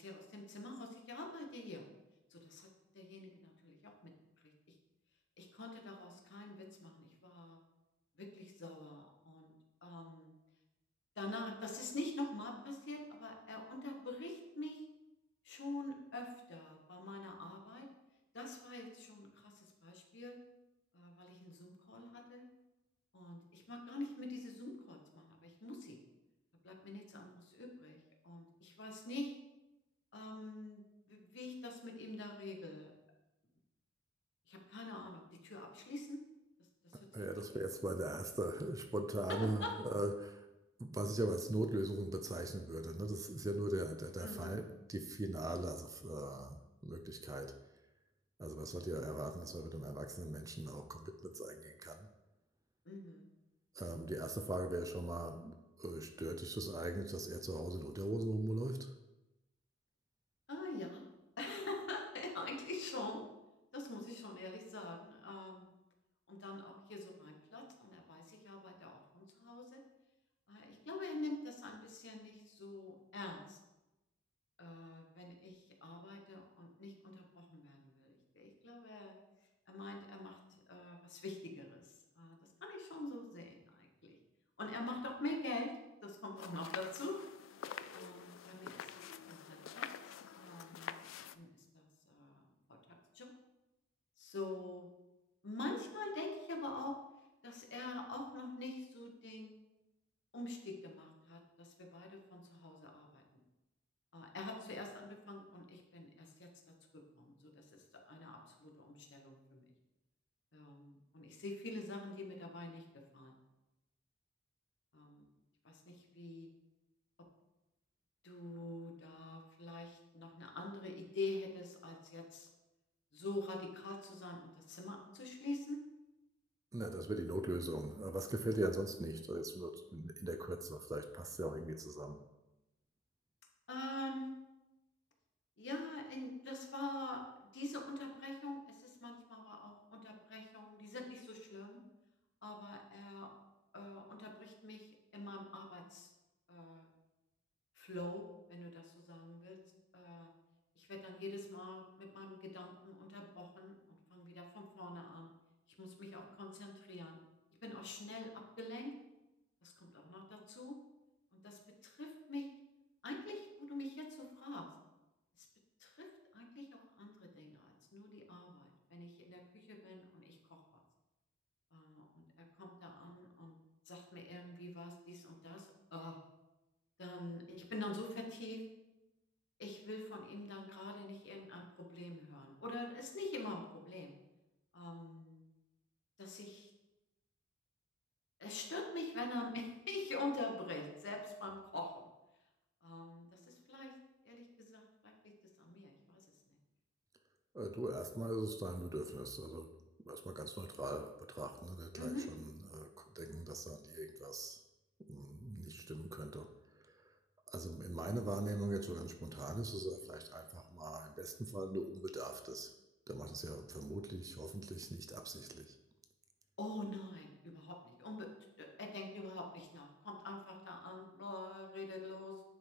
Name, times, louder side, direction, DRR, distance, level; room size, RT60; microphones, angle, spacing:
voice 1, 0.0-1.9 2.3-2.7 2.9-3.9 4.7-4.8 5.4-7.6 8.2-9.5 9.8-10.3 11.2-14.8 15.4-17.9 18.3-20.4 20.9-22.4 23.1-26.0 26.6-29.4 30.1-32.9 34.5-36.2 36.8-37.4 39.3-39.8 44.2-44.6 52.8-53.3 60.5-61.1 61.4-63.3 63.7-65.7 66.3-69.8 70.5-73.6 74.6-79.2 79.7-84.2 84.6-87.2 87.9-89.9 90.3-91.1 91.3-92.4 92.7-93.3 94.2-94.9 95.4-97.0 97.4-99.6 100.3-103.4 104.1-106.5 106.9-109.6 110.5-112.8 113.1-113.3 114.9-115.3 115.6-116.5 118.2-122.5 123.1-125.8 133.7-134.3 135.6-141.8 142.4-143.3 143.7-146.1 146.5-146.9 147.8-149.6 149.9-150.3 150.8-155.3 155.8-157.2 157.6-158.9 159.6-160.8 161.4-162.5 163.0-164.7 165.4-165.5 165.8-170.4 170.7-170.8 171.7-173.6 173.9-176.2 177.0-178.6 179.6-184.1 184.7-185.4 186.2-186.7 188.4-192.0 192.8-193.9 194.2-196.2 202.0-202.3 216.6-218.3 218.6-222.4, left 2 dB, 65° left, 3 dB, 1.1 m, -46 dB
voice 2, 36.9-40.5 40.8-47.6 48.4-52.1 53.7-58.9 126.7-132.2 197.5-199.7 200.0-204.6 205.0-207.2 207.5-212.7 213.1-215.8, right 1 dB, 15° right, 7 dB, 0.4 m, -41 dB
sound 1, 86.4-91.4, left 8 dB, 85° left, 0.3 m, -48 dB
9.9 x 3.5 x 4.5 m, 0.97 s
head